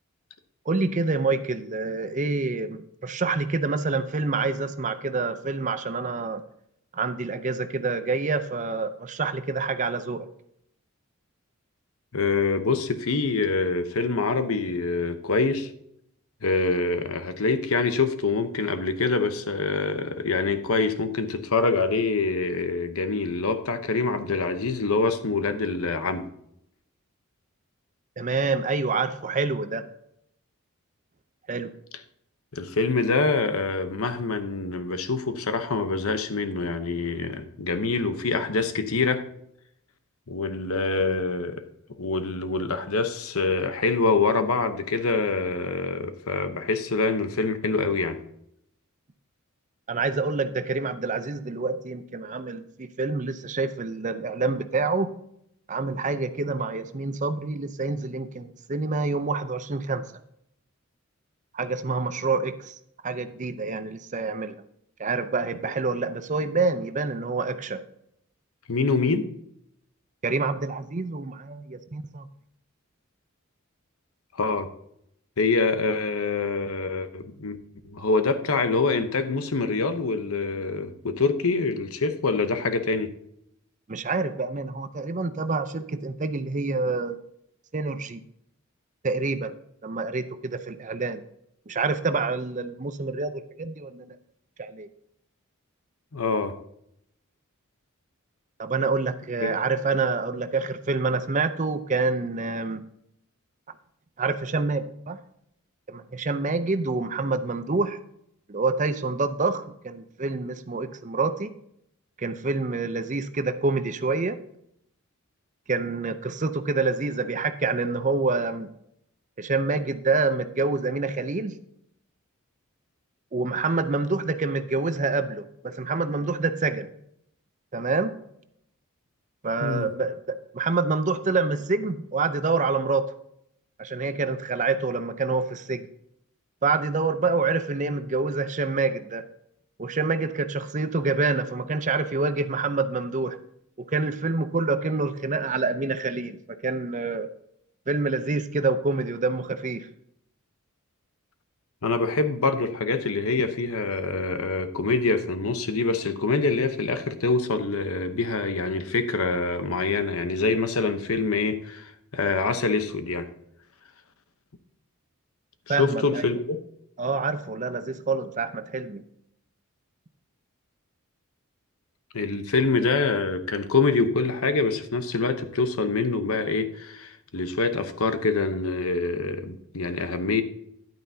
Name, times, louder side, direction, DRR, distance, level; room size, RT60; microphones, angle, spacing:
voice 1, 0.7-6.4 6.9-10.3 28.2-29.9 31.5-31.7 49.9-55.1 55.7-60.0 61.5-62.8 63.0-64.6 65.0-67.8 70.2-72.3 83.9-87.2 87.7-88.2 89.0-89.5 89.8-91.2 91.7-94.2 94.6-94.9 98.6-102.8 104.2-105.2 105.9-108.0 108.5-111.5 112.2-114.4 115.7-118.7 119.4-121.6 123.3-126.9 127.7-128.1 129.4-133.1 133.8-135.9 136.6-139.2 139.8-143.4 143.8-147.3 147.9-149.9 165.7-166.4 167.0-169.0, right 3 dB, 35° right, 11 dB, 0.6 m, -27 dB
voice 2, 12.1-15.7 16.4-26.3 32.5-39.2 40.3-41.6 42.0-48.2 68.7-69.2 74.4-74.7 75.4-77.6 77.8-83.1 96.1-96.5 99.4-99.5 129.6-129.9 151.8-163.3 165.7-166.6 172.1-180.4, left 4 dB, 85° left, 10 dB, 0.9 m, -25 dB
10.5 x 9.1 x 2.8 m, 0.73 s
head